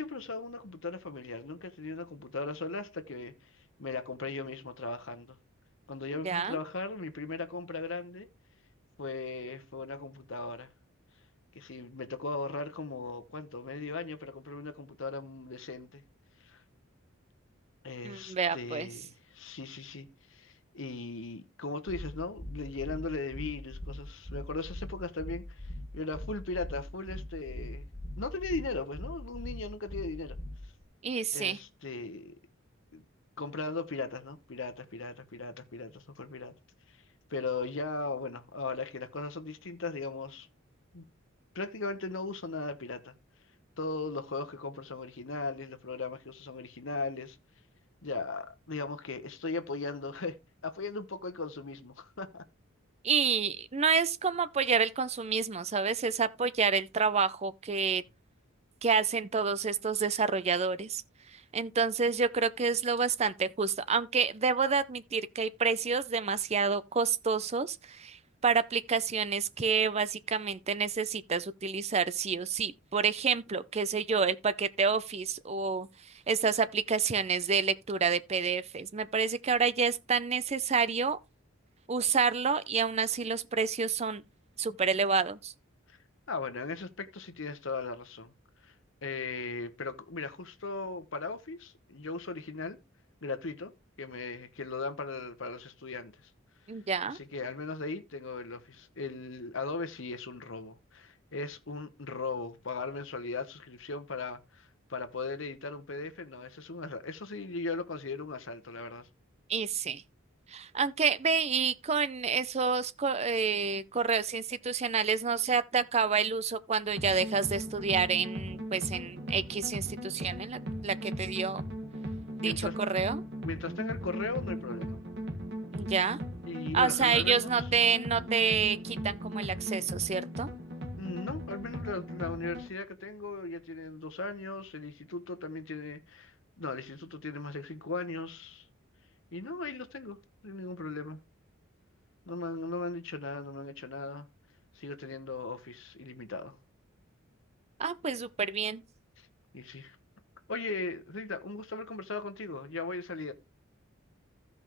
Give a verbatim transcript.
siempre he usado una computadora familiar, nunca he tenido una computadora sola hasta que me la compré yo mismo trabajando. Cuando yo empecé a trabajar, mi primera compra grande fue, fue una computadora. Que sí, me tocó ahorrar como, ¿cuánto? Medio año para comprarme una computadora decente. Este, Vea pues. Sí, sí, sí. Y como tú dices, ¿no? Llenándole de virus, cosas. Me acuerdo de esas épocas también. Yo era full pirata, full este... No tenía dinero, pues, ¿no? Un niño nunca tiene dinero. Y sí. Este... Comprando piratas, ¿no? Piratas, piratas, piratas, piratas, super piratas. Pero ya, bueno, ahora que las cosas son distintas, digamos, prácticamente no uso nada pirata. Todos los juegos que compro son originales, los programas que uso son originales. Ya, digamos que estoy apoyando, apoyando un poco el consumismo. Y no es como apoyar el consumismo, ¿sabes? Es apoyar el trabajo que, que hacen todos estos desarrolladores. Entonces yo creo que es lo bastante justo, aunque debo de admitir que hay precios demasiado costosos para aplicaciones que básicamente necesitas utilizar sí o sí. Por ejemplo, qué sé yo, el paquete Office o estas aplicaciones de lectura de P D Efes. Me parece que ahora ya es tan necesario usarlo y aún así los precios son súper elevados. Ah, bueno, en ese aspecto sí tienes toda la razón. Eh, pero mira, justo para Office yo uso original, gratuito, que me que lo dan para, para los estudiantes. Ya. Así que al menos de ahí tengo el Office. El Adobe sí es un robo. Es un robo. Pagar mensualidad, suscripción para, para poder editar un P D F, no, eso es un asalto. Eso sí yo lo considero un asalto, la verdad. Y sí. Aunque ve, y con esos co- eh, correos institucionales no se te acaba el uso cuando ya dejas de estudiar en, pues, en X institución, en la, la que te dio dicho Mientras, correo. Mientras tenga el correo no hay problema. Ya. Y, bueno, o sea, ellos no te, no te quitan como el acceso, ¿cierto? No, al menos la, la universidad que tengo ya tiene dos años, el instituto también tiene, no, el instituto tiene más de cinco años. Y no, ahí los tengo, no hay ningún problema. No me han, no me han dicho nada, no me han hecho nada. Sigo teniendo Office ilimitado. Ah, pues súper bien. Y sí. Oye, Rita, un gusto haber conversado contigo. Ya voy a salir.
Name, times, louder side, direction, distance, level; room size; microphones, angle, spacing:
voice 1, 0.0-3.3 3.8-5.4 5.9-8.3 9.0-10.7 11.5-16.0 16.4-16.6 17.8-25.4 25.9-27.9 28.2-30.4 31.3-32.3 32.9-33.0 33.4-36.5 37.3-40.5 40.9-41.0 41.5-43.1 43.8-47.4 48.0-50.4 50.6-52.4 85.9-86.0 86.3-88.3 88.6-88.7 89.0-92.8 93.2-93.7 94.0-96.1 97.0-109.1 122.4-122.7 123.4-125.0 126.4-127.6 131.0-138.6 139.3-141.2 142.3-144.3 144.7-146.6 149.2-149.3 149.5-150.0 150.5-153.3, left 3 dB, 65° left, 1.1 m, -38 dB
voice 2, 6.2-6.6 18.0-18.9 31.0-31.6 53.0-58.0 58.8-61.0 61.5-75.9 76.3-81.2 81.9-84.2 84.6-85.5 96.7-97.2 109.5-110.0 110.5-121.6 122.4-123.2 125.7-126.2 126.7-130.5 147.8-148.8, right 5 dB, 30° right, 0.5 m, -29 dB
sound 1, 21.9-30.8, left 1 dB, 25° left, 1.8 m, -41 dB
sound 2, 116.9-132.7, equal, 55° right, 1.8 m, -38 dB
15.5 x 5.4 x 3.1 m
head